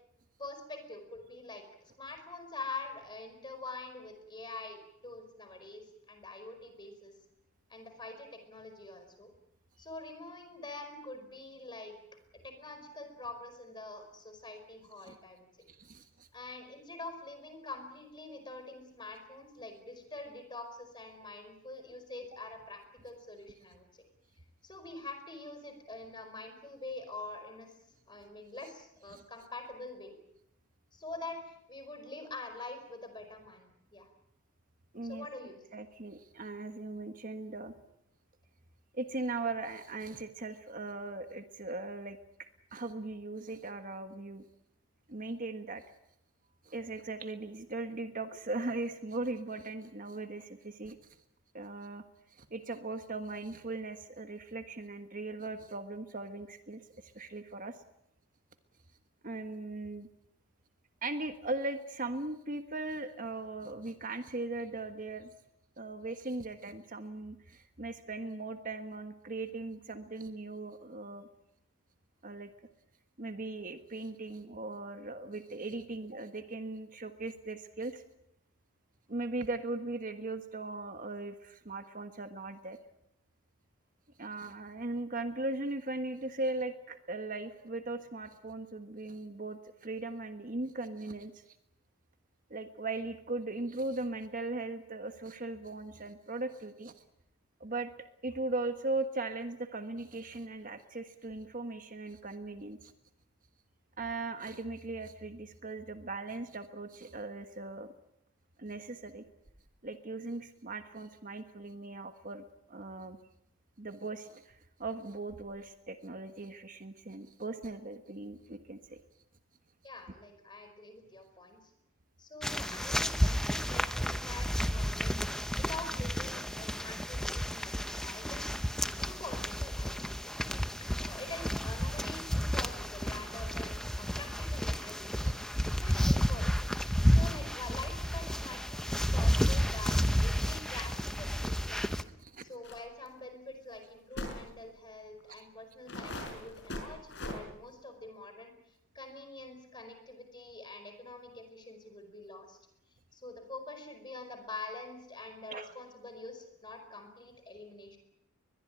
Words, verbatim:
perspective could be like smartphones are intertwined with A I tools nowadays and the IoT basis and the five G technology also. So removing them could be like technological progress in the society halt, I would say. And instead of living completely without smartphones, like digital detoxes and mindful usage are a practical solution, I would say. So we have to use it in a mindful way or in a s- I mean less uh, compatible way so that we would live our life with a better mind. Yeah. So what Yes, do you say? exactly. As you mentioned, uh, it's in our hands itself. Uh, it's uh, like how you use it or how you maintain that. Yes, exactly. Digital detox uh, is more important nowadays. If you see, uh, it's supposed to mindfulness, uh, reflection, and real-world problem-solving skills, especially for us. And and it, uh, like some people, uh, we can't say that uh, they're uh, wasting their time. Some may spend more time on creating something new. Uh, uh, like maybe painting or uh, with editing, uh, they can showcase their skills. Maybe that would be reduced uh, uh, if smartphones are not there. Uh, in conclusion, if I need to say, like uh, life without smartphones would bring both freedom and inconvenience. Like while it could improve the mental health, uh, social bonds, and productivity, but it would also challenge the communication and access to information and convenience. Uh, ultimately, as we discussed, a balanced approach uh, is uh, necessary. Like using smartphones mindfully may offer uh, the best of both worlds, technology efficiency and personal well-being, we can say. Yeah, like I agree with your points. So I think uh, like we have uh, like without living a smartphone living in India, it is impossible, I would say. Uh, it is uh, nowadays impossible rather than uh, practically, I would say. So it's impossible. So like uh, life without smartphones could also dra- it can drastically decline. So while some benefits like improved mental health and personal connection would emerge, but most of the modern convenience, connectivity, and economic efficiency would be lost. So the focus should be on the balanced and the responsible use, not complete elimination.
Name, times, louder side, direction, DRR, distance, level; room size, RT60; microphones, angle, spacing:
voice 1, 0.4-7.1 7.7-9.3 9.8-12.0 12.4-15.5 16.3-24.0 24.6-27.7 28.1-30.2 30.9-34.1 35.1-35.6 119.8-121.7 122.2-125.2 125.5-128.7 129.0-130.6 131.0-135.3 135.7-136.7 137.1-141.9 142.4-147.0 147.3-148.5 148.9-152.6 153.1-158.0, left 2 dB, 20° left, 7 dB, 4.9 m, -45 dB
voice 2, 15.7-16.3 29.1-29.2 34.9-37.7 38.9-42.2 42.7-44.4 45.1-45.8 46.6-51.0 51.5-57.8 59.2-60.1 61.0-65.3 65.8-71.3 72.2-72.5 73.2-78.0 79.1-82.8 84.2-91.6 92.5-97.0 97.6-97.9 98.2-102.9 104.0-107.9 108.6-109.2 109.8-113.2 113.8-119.0 135.2-136.0 142.2-142.4 145.3-145.4 155.5-155.7, right 2 dB, 40° right, 8 dB, 1.4 m, -39 dB
sound 1, 122.4-142.0, equal, 5° left, 0.9 m, -31 dB
sound 2, 142.6-142.8 143.1-143.2 144.2-144.4 145.2-145.3 145.9-147.4, left 1 dB, 55° left, 5.9 m, -39 dB
22.5 x 21.5 x 9.0 m, 0.81 s
head